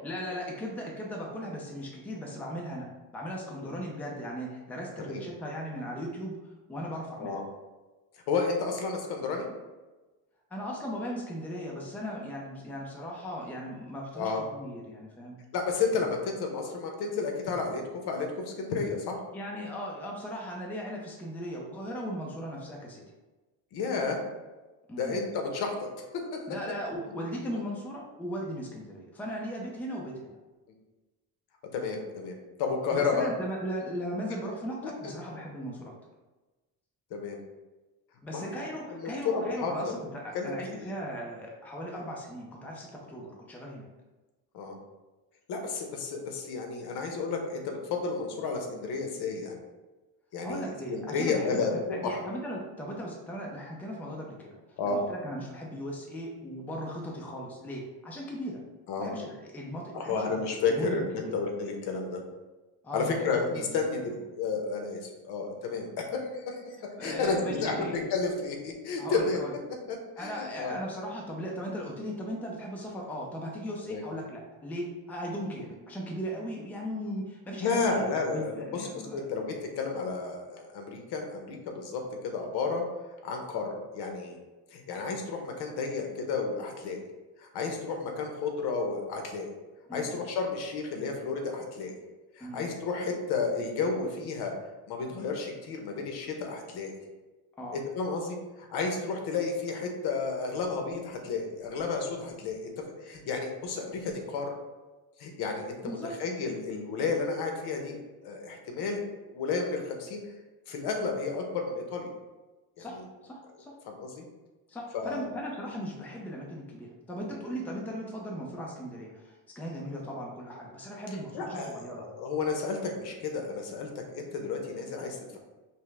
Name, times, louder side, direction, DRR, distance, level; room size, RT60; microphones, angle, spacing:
voice 1, 0.0-2.9 3.1-7.4 10.5-15.4 19.3-23.0 24.9-25.2 26.5-30.3 32.9-35.9 38.2-43.9 50.4-51.6 51.9-58.6 59.0-60.4 60.7-61.3 62.8-63.9 67.0-68.1 69.0-69.5 70.2-79.4 89.9-90.2 92.4-92.7 97.6-97.8 105.8-106.1 112.8-113.8 114.7-122.1, equal, 5° left, -2 dB, 0.4 m, -38 dB
voice 2, 8.3-9.5 14.2-14.4 15.5-19.2 23.7-24.2 25.0-25.9 26.1-26.5 31.7-33.3 34.8-35.1 37.1-37.4 38.3-38.4 38.9-39.9 40.3-40.9 44.5-44.8 45.5-49.6 50.3-52.2 54.8-55.0 58.9-59.1 59.9-62.2 62.9-69.4 69.9-70.8 73.9-74.0 77.6-78.6 79.1-82.8 83.2-84.4 84.7-87.0 87.4-89.5 89.9-91.9 92.3-94.5 94.9-96.9 97.7-102.7 103.0-104.6 105.2-108.0 108.2-109.0 109.3-110.2 110.7-112.1 112.8-113.0 113.9-114.2 114.9-115.2 121.3-125.4, left 4 dB, 75° left, 2 dB, 0.9 m, -32 dB
5.5 x 2.1 x 3.3 m, 1.2 s
cardioid pair, 155°, 39 cm